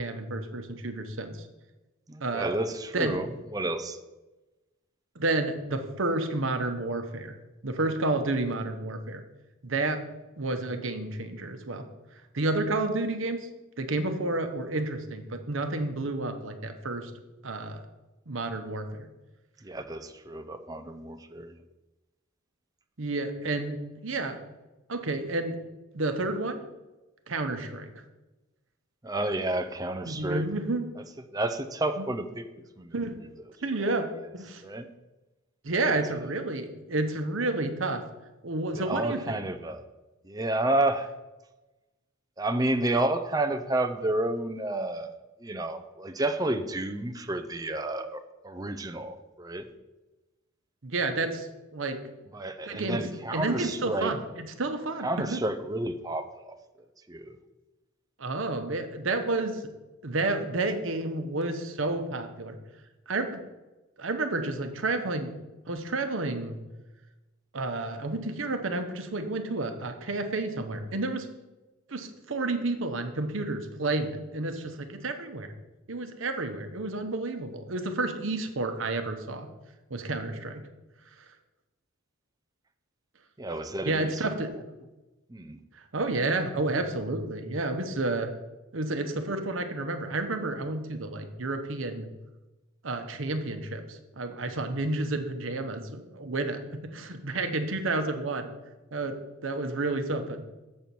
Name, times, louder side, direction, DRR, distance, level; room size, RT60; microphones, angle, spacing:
voice 1, 0.0-1.4 2.2-2.5 2.9-3.2 5.1-7.3 7.6-9.2 9.6-10.0 10.4-11.8 12.3-13.5 13.8-17.1 17.4-17.8 18.3-19.1 23.0-24.4 24.9-25.6 25.9-26.6 27.3-27.9 30.1-30.8 32.0-32.1 32.9-33.3 33.6-34.6 35.6-38.0 38.4-39.3 50.8-51.5 51.7-52.0 52.7-53.0 53.3-55.4 58.2-59.6 60.0-62.6 63.1-63.4 64.0-65.4 65.7-66.6 67.5-71.3 71.9-75.5 75.9-79.5 79.9-80.6 83.9-84.5 85.9-88.3 88.7-92.1 92.8-96.6 96.9-98.5 98.9-100.4, right 2 dB, 70° right, 7 dB, 0.9 m, -30 dB
voice 2, 2.1-4.0 19.6-21.5 29.0-30.5 31.3-32.4 32.8-32.9 33.8-33.9 34.6-34.9 35.9-36.0 38.8-39.8 40.2-41.1 42.4-45.1 45.4-49.7 52.3-54.1 55.0-56.6 57.1-57.4 83.4-84.2 85.3-85.6, right 2 dB, 20° right, 8 dB, 0.5 m, -30 dB
7.6 x 4.5 x 6.9 m, 1.1 s
head